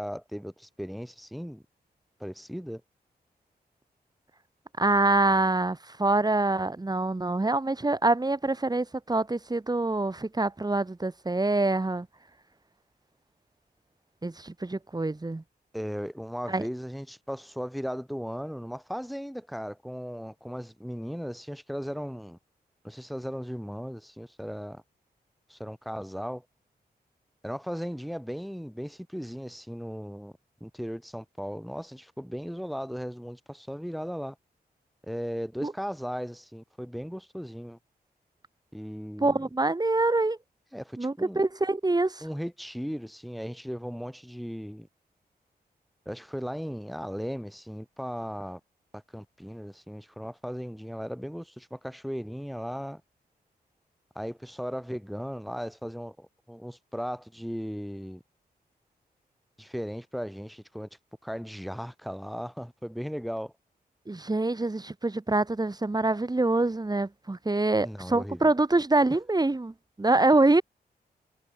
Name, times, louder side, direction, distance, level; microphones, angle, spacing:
voice 1, 0.0-1.6 2.2-2.8 15.7-22.4 22.8-24.8 25.5-26.4 27.4-30.3 30.6-34.3 35.0-37.8 38.7-39.5 40.7-41.4 42.2-44.9 46.0-48.6 48.9-53.0 54.1-58.2 59.6-60.9 61.2-63.5 67.8-68.5, equal, ahead, 4.9 m, -37 dB
voice 2, 4.8-12.1 14.2-15.4 16.5-16.6 35.6-35.7 39.2-40.4 41.0-42.2 64.1-70.6, right 2 dB, 25° right, 2.4 m, -25 dB
cardioid pair, 75°, 17 cm